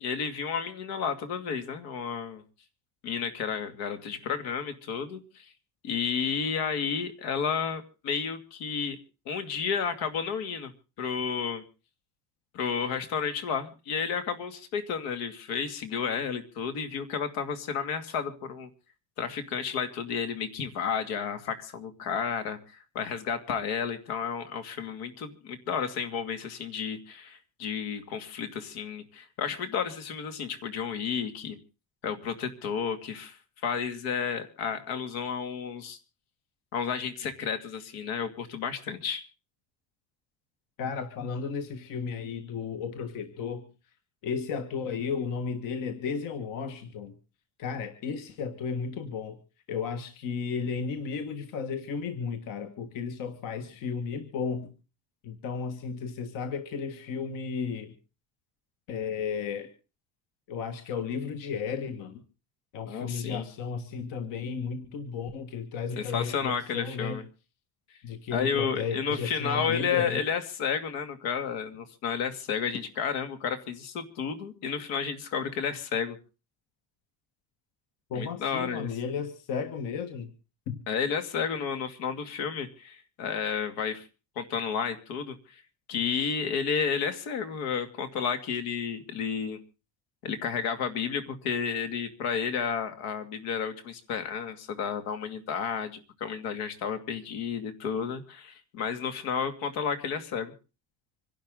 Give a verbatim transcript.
ele viu uma menina lá toda vez, né? Uma menina que era garota de programa e tudo. E aí ela meio que um dia acabou não indo pro, pro restaurante lá. E aí ele acabou suspeitando, né? Ele fez, seguiu ela e tudo, e viu que ela estava sendo ameaçada por um traficante lá e tudo. E aí ele meio que invade a facção do cara, vai resgatar ela. Então é um, é um filme muito, muito da hora, essa envolvência assim de, de conflito assim. Eu acho muito da hora esses filmes assim, tipo John Wick, é o Protetor, que faz é, a, alusão a uns, a uns agentes secretos assim, né? Eu curto bastante. Cara, falando nesse filme aí do O Protetor, esse ator aí, o nome dele é Denzel Washington. Cara, esse ator é muito bom. Eu acho que ele é inimigo de fazer filme ruim, cara, porque ele só faz filme bom. Então, assim, você sabe aquele filme, é, eu acho que é o Livro de Ellie, mano. É um Ah, filme de sim. ação, assim, também muito bom, que ele traz aquela Sensacional aquele reflexão, né, filme. de que ele Aí o, e no protege, assim, a final ele vida, é, ele né? é cego, né? No cara, no final ele é cego. A gente, caramba, o cara fez isso tudo e no final a gente descobre que ele é cego. Como Muito da assim, hora mano? E isso. ele é cego mesmo? É, ele é cego no, no final do filme. É, vai contando lá e tudo. Que ele, ele é cego. É, conta lá que ele, ele, ele carregava a Bíblia porque ele, para ele a, a Bíblia era a última esperança da, da humanidade, porque a humanidade já estava perdida e tudo. Mas no final conta lá que ele é cego.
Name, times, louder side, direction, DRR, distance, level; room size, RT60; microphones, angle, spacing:
voice 1, 0.0-2.4 3.0-5.5 5.8-9.0 9.3-10.7 11.0-11.6 12.5-18.7 19.2-31.6 32.0-33.4 33.6-36.0 36.7-39.2 62.9-63.4 66.0-67.2 68.3-76.2 78.1-78.9 80.9-84.1 84.4-85.6 85.9-89.6 90.2-100.5, left 6 dB, 80° left, 8 dB, 2.5 m, -32 dB
voice 2, 40.8-43.7 44.2-47.1 47.6-49.4 49.7-54.7 55.2-58.0 58.9-59.7 60.5-62.2 62.7-67.2 68.0-70.2 78.1-80.3 80.7-80.8, left 6 dB, 60° left, 7 dB, 1.7 m, -34 dB
26.5 x 11.5 x 3.8 m, 0.33 s
cardioid pair, 170°, 37 cm